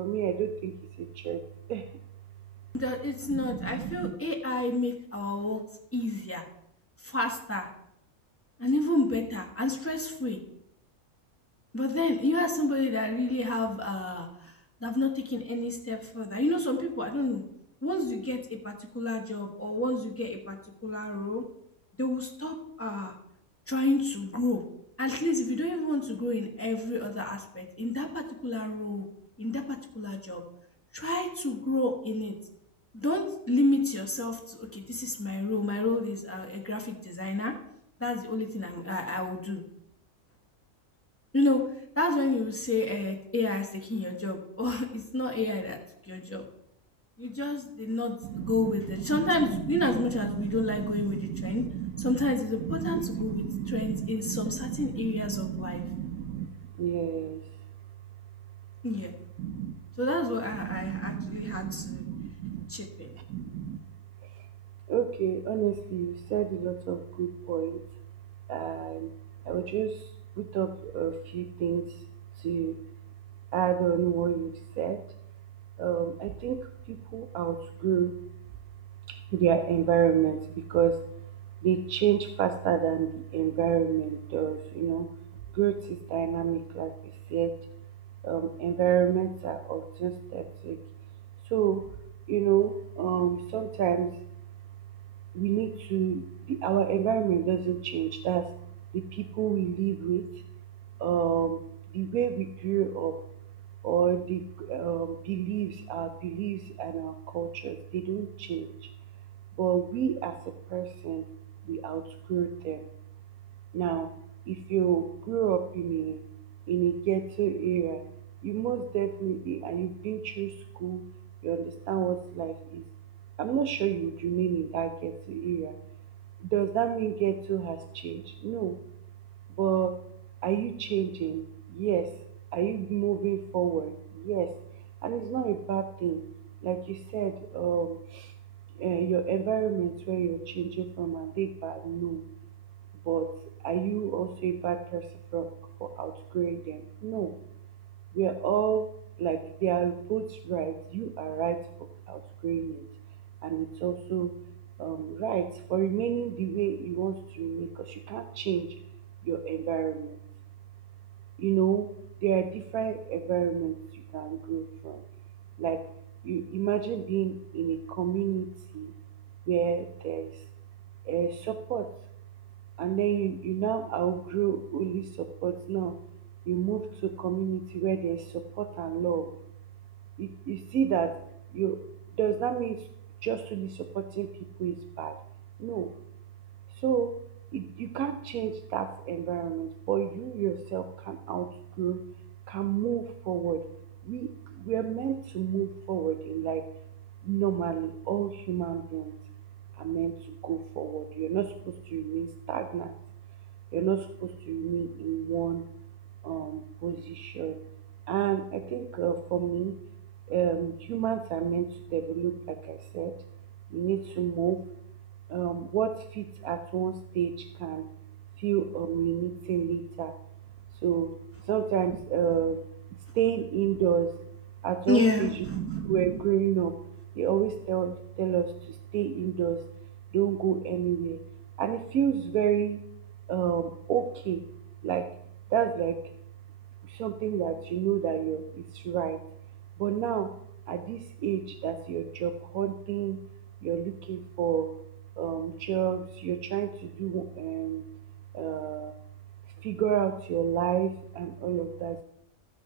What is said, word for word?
For me, I don't think it's a threat. The, it's not. I feel A I make our works easier, faster, and even better and stress free. But then you are somebody that really have uh that have not taken any step further. You know, some people, I don't know. Once you get a particular job or once you get a particular role, they will stop uh trying to grow. At least if you don't even want to grow in every other aspect, in that particular role, in that particular job, try to grow in it. Don't limit yourself to, okay, this is my role. My role is uh, a graphic designer. That's the only thing I'm, I, I will do. You know, that's when you say uh, A I is taking your job, or it's not A I that took your job. You just did not go with it. Sometimes, in as much as we don't like going with the trend, sometimes it's important to go with trends in some certain areas of life. Yes. Yeah. So that's what I, I actually had to chip in. Okay, honestly, you said a lot of good points, and I will just put up a few things to add on what you said. Um, I think people outgrow their environment because they change faster than the environment does. You know, growth is dynamic, like we said. Um, environments are often static. So, you know, um, sometimes we need to the, our environment doesn't change. That's the people we live with, um, the way we grew up, or the um, beliefs, our beliefs and our cultures, they don't change. But we as a person, we outgrow them. Now, if you grew up in a in a ghetto area, you most definitely, and you've been through school, you understand what life is. I'm not sure you would remain in that ghetto area. Does that mean ghetto has changed? No. But are you changing? Yes. Are you moving forward? Yes. And it's not a bad thing. Like you said, um, uh, your environment where you're changing from, are they bad? No. But are you also a bad person for, for outgrowing them? No. We're all like, they are both right. You are right for outgrowing it, and it's also um, right for remaining the way you want to remain, because you can't change your environment. You know, there are different environments you can grow from. Like, you imagine being in a community where there's a support, and then you, you now outgrow only support. Now you move to a community where there's support and love. You, you see that you does that mean just only supporting people is bad? No. So it, you can't change that environment, but you yourself can outgrow, can move forward. We we are meant to move forward in life. Normally, all human beings are meant to go forward. You're not supposed to remain stagnant. You're not supposed to remain in one um, position. And I think uh, for me, um, humans are meant to develop, like I said. We need to move. Um, what fits at one stage can feel um, limiting later. So sometimes uh, staying indoors at one Yeah. stage we were growing up, they always tell tell us to stay indoors, don't go anywhere, and it feels very um, okay. Like that's like something that you know that you're it's right. But now at this age that you're job hunting, you're looking for um, jobs, you're trying to do um, uh, figure out your life and all of that.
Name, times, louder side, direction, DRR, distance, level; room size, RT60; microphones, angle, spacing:
voice 1, 0.0-1.9 3.3-4.1 48.2-56.5 56.8-57.4 59.4-59.7 60.5-62.7 63.2-63.8 64.2-64.5 64.9-67.8 68.5-69.2 69.4-72.1 72.3-72.8 73.5-75.0 75.8-78.2 79.1-85.1 85.5-87.6 88.2-90.8 91.4-92.0 92.3-94.2 95.3-98.6 98.9-100.4 101.0-101.7 101.9-103.2 103.8-108.9 109.6-111.2 111.7-112.9 113.7-114.1 114.5-116.2 116.7-118.1 118.4-121.0 121.4-122.8 123.4-125.7 126.4-128.8 129.6-130.0 130.4-132.1 132.5-134.5 135.0-136.2 136.6-138.3 138.8-142.2 143.0-143.3 143.6-145.5 145.8-147.3 148.1-148.9 149.2-152.9 153.4-154.3 154.8-158.8 159.2-160.2 161.4-161.9 162.2-165.0 165.6-165.9 166.2-168.5 168.7-168.9 169.5-170.5 171.0-171.9 172.8-176.0 176.5-179.3 180.2-181.2 181.5-181.8 182.2-182.9 183.2-184.3 184.6-185.2 185.6-185.9 186.7-187.1 187.5-191.5 191.8-192.0 192.5-193.7 194.0-196.6 197.2-199.1 199.7-202.9 203.7-205.6 206.2-207.6 208.1-209.8 210.3-213.2 213.7-214.6 215.3-217.9 218.4-220.2 220.8-221.2 221.4-222.6 223.1-224.2 224.6-226.8 227.1-229.7 230.1-231.2 231.6-232.8 233.3-234.5 234.8-235.1 235.5-236.0 236.8-239.2 239.8-240.3 240.7-243.2 243.6-244.7 245.2-247.8 248.3-248.9 249.6-252.0, right 9 dB, 85° right, 9 dB, 1.1 m, -30 dB
voice 2, 2.7-5.6 5.9-6.4 7.0-7.7 8.6-10.4 11.7-14.5 14.8-17.4 17.8-20.6 20.8-21.4 22.0-23.1 23.7-24.6 25.0-29.1 29.4-30.4 30.9-32.3 32.9-37.5 38.0-39.6 41.3-41.6 42.0-45.8 46.1-46.4 47.2-51.7 52.0-55.8 58.8-59.1 60.0-62.0 62.7-63.2 224.9-225.6, left 2 dB, 10° left, 2 dB, 1.2 m, -30 dB
15.5 x 5.2 x 4.8 m, 0.75 s
omnidirectional pair, 1.5 m